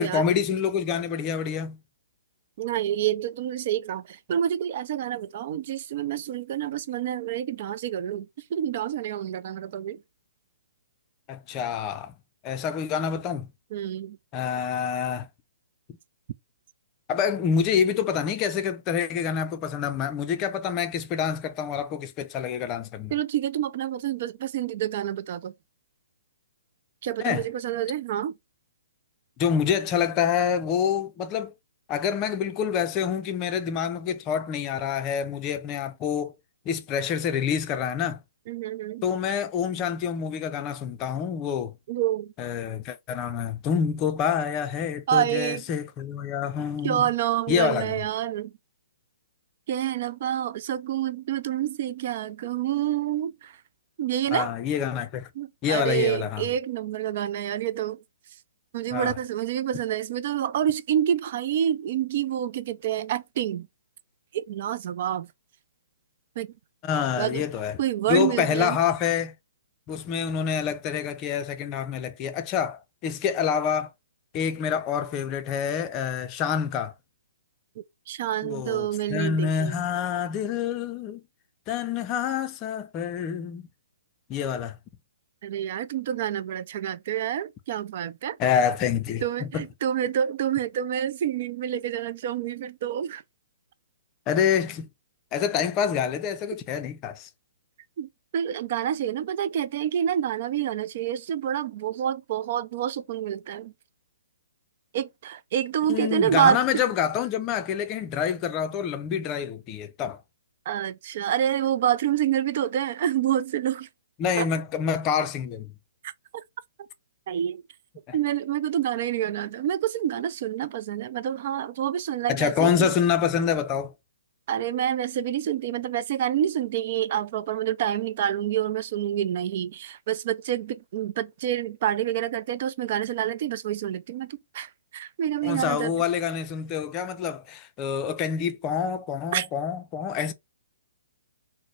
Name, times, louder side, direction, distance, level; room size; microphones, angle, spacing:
voice 1, 0.0-1.8 11.3-12.1 12.4-13.5 14.3-15.3 17.1-23.1 27.2-27.5 29.4-31.5 31.9-36.3 36.7-38.2 39.0-41.7 42.4-47.1 47.5-48.0 54.3-55.3 55.6-56.5 58.9-59.2 66.8-67.8 68.1-69.3 69.9-73.9 74.3-76.9 78.4-81.2 81.7-83.7 84.3-84.8 88.4-89.7 94.3-94.9 95.3-97.3 105.9-110.2 114.2-115.7 118.1-118.2 122.3-123.9 135.4-140.3, left 8 dB, 30° left, 0.5 m, -27 dB
voice 2, 2.6-10.0 13.7-14.2 23.1-25.5 27.0-28.3 38.5-39.0 41.9-42.3 45.1-45.6 46.8-48.5 49.7-53.5 54.0-54.5 55.4-58.0 58.7-63.7 64.3-65.3 66.4-66.5 67.2-67.4 67.8-68.8 77.8-79.7 85.4-88.4 89.2-93.2 98.0-103.7 104.9-106.6 110.7-113.9 114.4-114.5 117.3-117.6 118.1-122.9 124.5-135.9 139.3-139.5, right 10 dB, 50° right, 0.4 m, -27 dB
4.0 x 2.1 x 3.1 m
hypercardioid pair, 135°, 0 cm